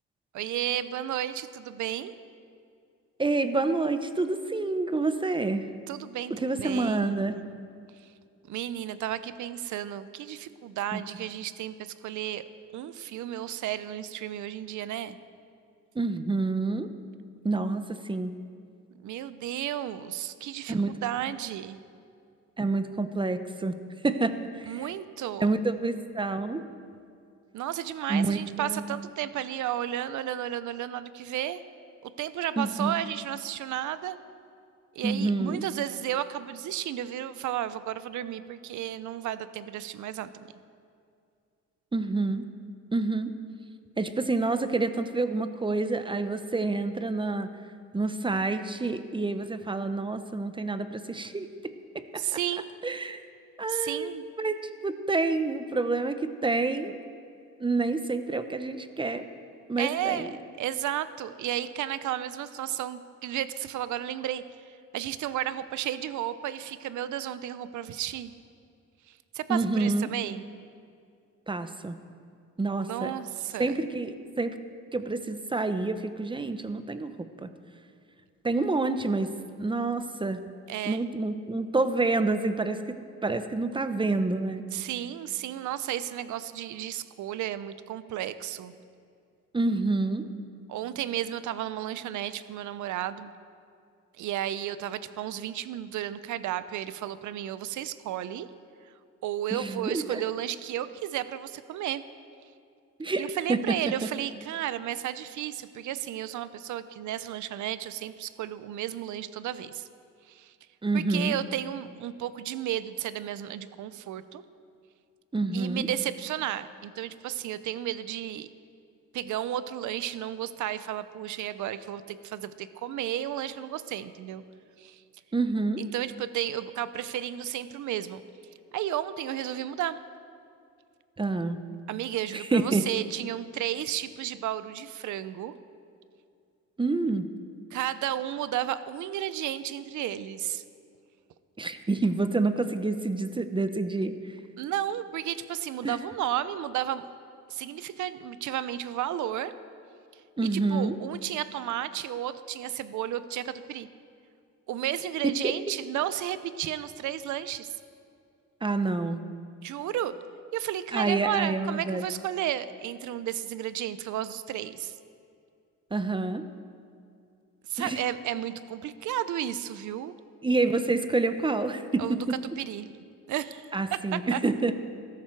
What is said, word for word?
Oiê, boa noite, tudo bem? Ei, boa noite, tudo sim com você? Tudo bem O que você também. manda? Menina, eu tava aqui pensando, que dificuldade que a gente tem pra escolher um filme ou série no streaming hoje em dia, né? Uhum. Nossa, sim, Meu Deus, que é muito, dificuldade! é muito complexo. Muito! É muita opção, Nossa, demais, a gente muito. passa tanto tempo ali, ó, olhando, olhando, olhando, olhando, na hora que vê. O tempo já passou, a gente não assistiu nada. E aí, muitas Uhum. vezes eu acabo desistindo. Eu viro e falo, ó, eu vou- agora eu vou dormir porque não vai dar tempo de assistir mais nada também. Uhum. Uhum. É tipo assim, nossa, eu queria tanto ver alguma coisa, aí você entra na, no site e aí você fala, nossa, não tem nada para assistir. Sim, sim. Mas, tipo, tem. O problema é que tem, nem sempre é o que a gente quer, mas É, tem. exato. E aí cai naquela mesma situação, que do jeito que você falou agora, eu lembrei. A gente tem um guarda-roupa cheio de roupa e fica, meu Deus, eu não tenho roupa pra vestir. Você passa por isso também? Uhum. Passa. Nossa, Nossa, sempre que, sempre que eu preciso sair, eu fico, gente, eu não tenho roupa. Tenho um monte, mas nossa, não, é. não, não tô vendo, assim, parece que, parece que não tá vendo, né? Sim, sim, nossa, esse negócio de, de escolha é muito complexo. Uhum. Ontem mesmo eu tava numa lanchonete com meu namorado, e aí eu tava, tipo, há uns vinte minutos olhando o cardápio, aí ele falou pra mim, ou você escolhe, ou eu vou escolher o lanche que eu quiser pra você comer. E eu falei pra ele, eu falei, cara, mas tá difícil, porque assim, eu sou uma pessoa que nessa lanchonete eu sempre escolho o mesmo lanche toda vez. Porque eu tenho Uhum. um, um pouco de medo de sair da minha zona de conforto e me Uhum. decepcionar. Então, tipo assim, eu tenho medo de pegar um outro lanche, não gostar e falar, puxa, e agora o que eu vou ter que fazer? Eu vou ter que comer um lanche que eu não gostei, entendeu? Então, tipo, eu Uhum. tenho, eu acabo preferindo sempre o mesmo. Aí ontem eu resolvi mudar. Ah. Amiga, eu juro pra você, tinham três tipos de bauru de frango. Hum. Cada um mudava um ingrediente entre eles. E você não conseguia se deci- decidir. Não, porque, tipo assim, mudava o nome, mudava significativamente o valor. E, tipo, um Uhum. tinha tomate, o outro tinha cebola, o outro tinha catupiry. O mesmo ingrediente não se repetia nos três lanches. Ah, não. Juro. E eu falei, cara, e Ai, ai, agora? é uma Como é que eu vou dessa. escolher entre um desses ingredientes que eu gosto dos três? Aham. Sabe, é, é muito complicado isso, viu? E aí você escolheu qual? O do catupiry. Ah, sim.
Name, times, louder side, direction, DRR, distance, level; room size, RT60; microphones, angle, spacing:
voice 1, 0.3-2.1 5.9-7.7 8.5-12.4 12.7-15.2 19.0-21.8 24.7-25.5 27.5-31.6 32.0-34.2 35.0-40.5 52.2-52.7 53.7-54.2 59.8-60.3 60.6-68.3 69.1-70.4 72.9-73.7 80.7-81.1 84.7-88.7 90.7-93.3 94.2-98.5 99.2-102.0 103.2-109.9 110.3-110.5 110.9-114.4 115.5-118.5 119.1-124.4 124.8-125.0 125.8-128.2 128.7-130.0 131.9-135.5 137.7-140.6 144.6-147.0 147.5-149.5 150.4-153.9 154.7-157.7 159.6-160.1 160.5-165.0 167.7-170.1 172.0-172.9 173.3-173.7 174.1-174.4, right 12 dB, 75° right, 14 dB, 0.7 m, -33 dB
voice 2, 3.2-5.7 6.3-7.4 10.9-11.0 15.9-16.9 17.4-18.3 20.7-21.0 22.6-24.9 25.4-26.6 28.1-29.1 32.6-33.0 35.0-35.6 41.9-42.4 42.9-43.3 44.0-47.5 47.9-52.2 52.8-53.2 53.6-54.1 54.4-54.6 54.8-57.0 57.6-59.3 59.7-60.4 69.5-70.1 71.5-72.0 72.6-73.1 73.6-74.5 74.9-77.1 77.4-77.5 78.4-80.4 80.8-84.7 89.5-90.3 99.5-100.2 103.0-103.2 103.5-103.8 104.0-104.1 110.8-111.4 115.3-115.9 125.3-125.8 131.2-131.6 132.3-132.8 136.8-137.3 141.6-144.4 145.8-146.0 150.4-151.0 155.2-155.5 158.6-159.2 160.9-162.0 165.9-166.5 167.8-168.0 170.4-172.2 173.7-174.9, right 3 dB, 15° right, 10 dB, 0.9 m, -28 dB
16.5 x 13.5 x 4.7 m, 2.4 s
cardioid pair, 90°, 30 cm